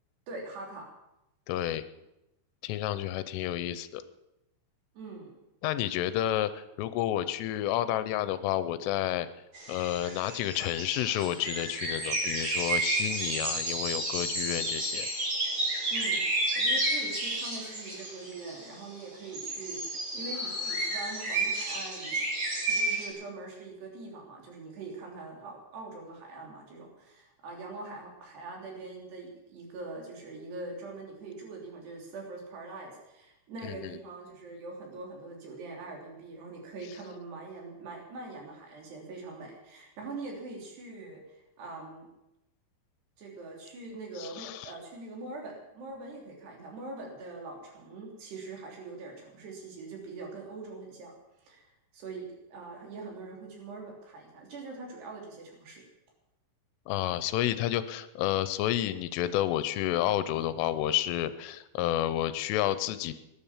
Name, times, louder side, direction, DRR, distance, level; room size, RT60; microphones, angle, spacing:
voice 1, 0.3-0.9 5.0-5.3 15.9-22.3 22.6-42.1 43.2-51.1 51.4-55.8, right 3 dB, 60° right, 0 dB, 5.2 m, -43 dB
voice 2, 1.5-1.9 2.6-4.0 5.6-9.3 9.7-15.1 33.6-34.0 44.2-44.7 56.9-63.2, left 12 dB, 85° left, 14 dB, 3.3 m, -30 dB
sound 1, 9.5-18.7 19.2-23.1, right 2 dB, 30° right, 4.7 m, -31 dB
18.5 x 10.5 x 7.3 m, 0.90 s
omnidirectional pair, 5.8 m